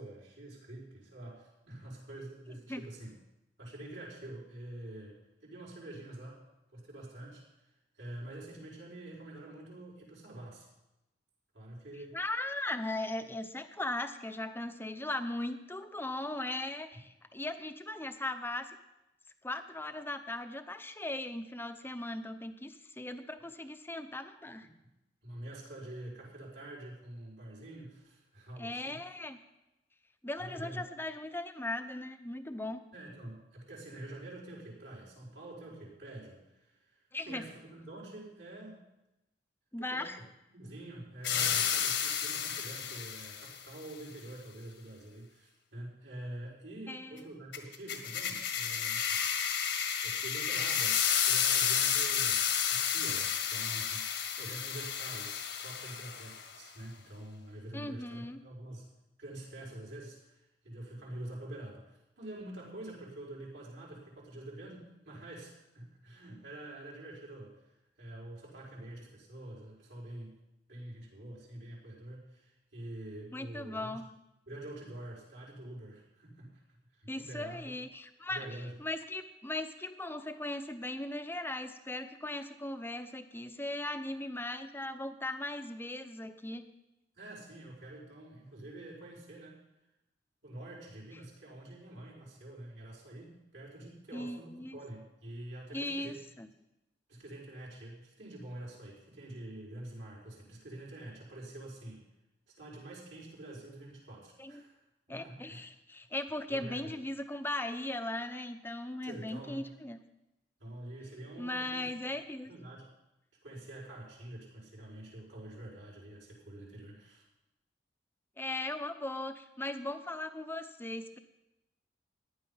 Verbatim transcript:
X Clip, sei lá, umas coisas desse tipo assim. Achei bem criativo. E, bebi umas cervejinhas lá, gostei bastante. É, mas recentemente já me recomendaram muito ir pro Savassi. Falaram que. Ah, é- essa é clássica, já cansei de lá. Muito bom, é. E, e tipo assim, a Savassi, quatro horas da tarde já tá cheia em final de semana, então tem que ir cedo para conseguir sentar no bar. Uma mescla de café da tarde com um barzinho, algo assim. É, Belo Muito Horizonte é uma bom. cidade muito animada, né? Muito bom. É, então, é porque assim, no Rio de Janeiro tem o quê? Praia. São Paulo tem o quê? Prédio. Aqui em Belo Horizonte é Bar, piquenique, vizinho, é, sabe, assim, clima aconchegante, é, capital do interior, talvez, do Brasil, aí, né? É, e outro é, lugar que eu estive também, é, eu fui em Uberaba, por ocasião do Aspira, que é um evento universitário, próprio de atletas, né? Então, o evento universitário uhum, tem algumas grandes festas, às vezes, e daí eu fui com amigos lá para Uberaba. Não deu muita coisa, porque eu dormi quase nada, fiquei quatro dias bebendo, mas era, era divertido. É, o sotaque ambiente das pessoas, o pessoal bem, bem gente boa, assim, bem apoiador. E muito o bom. grande, grande outdoor, cidade do Uber, Isso Uberaba, aí. Mas, Uberlândia. mas que, mas que bom, você conhece bem Minas Gerais. Espero que com essa conversa aqui você anime mais a voltar mais vezes aqui. É, sim, eu quero então, inclusive, conhecer, né, o norte de Minas, que é onde minha mãe nasceu, né, em Araçuaí, perto de Teófilo Isso, Otoni. E até pesquisei, isso. pesquisei na internet, o que tem de bom em Araçuaí? O que tem de grandes marcos? Assim, pesquisei na internet, apareceu assim, cidade mais quente do Brasil em dois mil e vinte e quatro. É, é porque é Deu bem merda. divisa com Bahia lá, né? Então é bem Então, quente mesmo. então ali seria um- uma Mas é excelente isso. oportunidade de conhecer a Caatinga, de conhecer realmente o calor de verdade ali, a secura do interior. É uma boa. Mas bom falar com vocês.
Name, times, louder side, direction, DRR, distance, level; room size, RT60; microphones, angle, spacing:
voice 1, 0.0-3.2 3.6-6.4 6.7-7.7 8.0-10.7 11.5-12.2 16.9-17.0 25.2-29.0 30.4-30.9 32.9-38.8 39.8-49.2 50.0-58.9 59.2-70.4 70.7-74.0 74.5-77.7 78.3-78.8 87.1-89.6 90.4-96.2 97.1-102.1 102.6-104.8 105.1-105.6 106.5-107.0 109.0-109.7 110.6-112.1 112.4-112.9 113.4-117.2, right 1 dB, 75° right, -5 dB, 5.0 m, -47 dB
voice 2, 12.1-18.7 19.4-24.7 28.6-29.4 30.2-32.8 37.1-37.4 39.7-40.2 46.9-47.2 57.7-58.4 73.3-74.0 77.1-78.5 78.8-86.6 94.1-94.8 95.7-96.5 104.4-104.6 105.1-110.0 111.4-112.5 118.4-121.2, left 2 dB, 10° left, 9 dB, 0.8 m, -38 dB
sound 1, 41.2-43.6 47.5-56.5, left 8 dB, 70° left, 1.6 m, -31 dB
14.5 x 10.5 x 5.7 m, 0.93 s
head